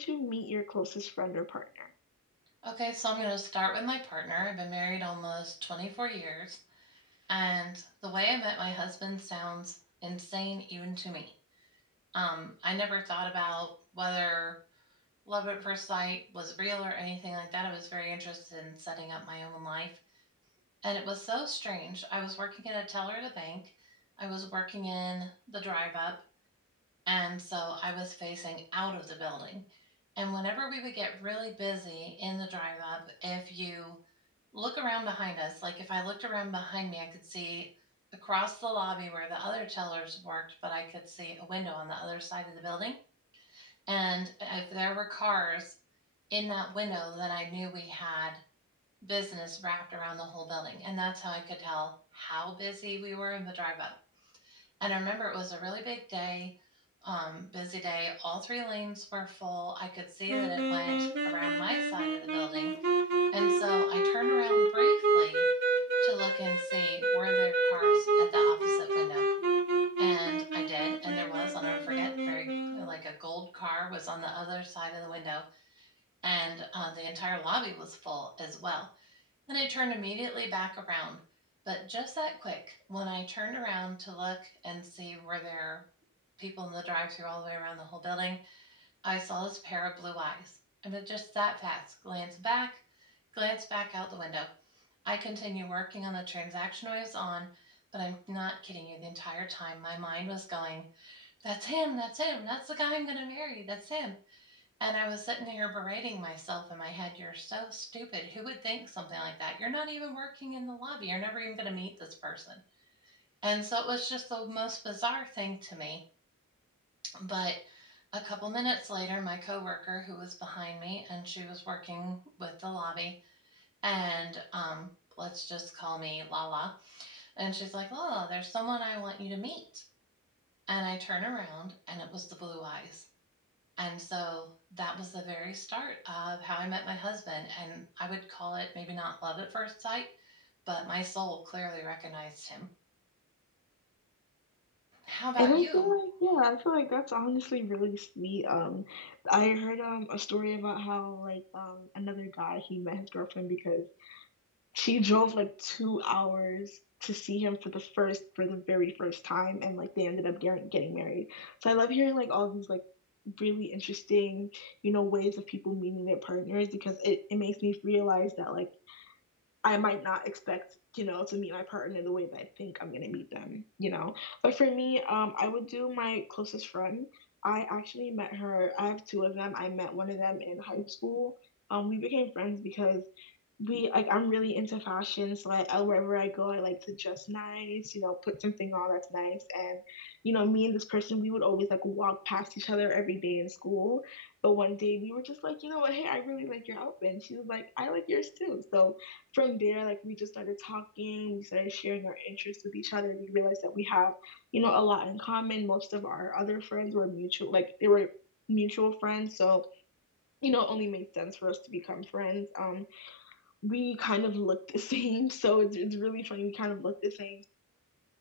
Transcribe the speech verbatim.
to meet your closest friend or partner? Okay, so I'm going to start with my partner. I've been married almost twenty-four years, and the way I met my husband sounds insane even to me. Um, I never thought about whether love at first sight was real or anything like that. I was very interested in setting up my own life. And it was so strange. I was working at a teller at a bank. I was working in the drive up. And so I was facing out of the building. And whenever we would get really busy in the drive up, if you look around behind us, like if I looked around behind me, I could see across the lobby where the other tellers worked, but I could see a window on the other side of the building. And if there were cars in that window, then I knew we had business wrapped around the whole building. And that's how I could tell how busy we were in the drive up. And I remember it was a really big day. Um, busy day, all three lanes were full. I could see that it went around my side of the building. And so I turned around briefly to look and see were there cars at the opposite window. And I did, and there was, I'll never forget, very like a gold car was on the other side of the window. And uh, the entire lobby was full as well. And I turned immediately back around. But just that quick, when I turned around to look and see were there people in the drive-thru all the way around the whole building, I saw this pair of blue eyes. And it just that fast. Glance back, glance back out the window. I continue working on the transaction I was on, but I'm not kidding you, the entire time my mind was going, that's him, that's him, that's the guy I'm going to marry, that's him. And I was sitting here berating myself in my head, you're so stupid. Who would think something like that? You're not even working in the lobby. You're never even going to meet this person. And so it was just the most bizarre thing to me. But a couple minutes later, my coworker who was behind me, and she was working with the lobby, and um, let's just call me Lala. And she's like, Lala, there's someone I want you to meet. And I turn around, and it was the blue eyes. And so that was the very start of how I met my husband. And I would call it maybe not love at first sight, but my soul clearly recognized him. How about And I feel you? like, yeah, I feel like that's honestly really sweet. Um, I heard um a story about how like um another guy he met his girlfriend because she drove like two hours to see him for the first for the very first time, and like they ended up getting getting married. So I love hearing like all these like really interesting, you know, ways of people meeting their partners because it, it makes me realize that like I might not expect, you know, to meet my partner the way that I think I'm gonna meet them, you know. But for me, um, I would do my closest friend. I actually met her. I have two of them. I met one of them in high school. Um, we became friends because we like I'm really into fashion, so like I, wherever I go, I like to dress nice, you know, put something on that's nice. And you know, me and this person, we would always like walk past each other every day in school. But one day we were just like, you know what, hey, I really like your outfit. And she was like, I like yours too. So from there, like we just started talking, we started sharing our interests with each other. We realized that we have, you know, a lot in common. Most of our other friends were mutual, like they were mutual friends. So, you know, it only made sense for us to become friends. Um, we kind of look the same, so it's, it's really funny. We kind of look the same.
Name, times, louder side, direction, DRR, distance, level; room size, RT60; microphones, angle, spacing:
voice 1, 0.0-1.9 145.1-154.2 154.7-162.8 163.3-169.0 169.6-170.6 170.9-177.1 177.4-181.3 181.7-183.3 183.6-208.1 208.5-209.7 210.4-213.2 213.6-217.4, left 3 dB, 75° left, 10 dB, 0.8 m, -31 dB
voice 2, 2.6-7.0 7.3-9.8 10.0-11.3 12.1-14.5 15.3-19.9 20.8-23.6 24.2-26.1 27.1-29.6 30.2-34.0 34.5-37.7 38.2-43.0 43.3-45.7 46.3-48.3 49.0-53.9 54.4-56.5 57.0-62.7 63.3-65.4 66.0-69.2 70.0-75.4 75.8-75.9 76.2-79.2 79.5-81.2 81.7-85.8 86.4-90.5 90.8-92.7 93.3-94.5 95.0-112.5 113.4-116.0 117.1-123.1 123.5-124.9 125.2-129.8 130.7-133.0 133.8-142.7 145.0-145.8, equal, 20° right, -2 dB, 2.7 m, -37 dB
sound 1, 60.3-72.9, right 2 dB, 50° right, 2.4 m, -28 dB
12.0 x 7.1 x 2.8 m, 0.36 s
head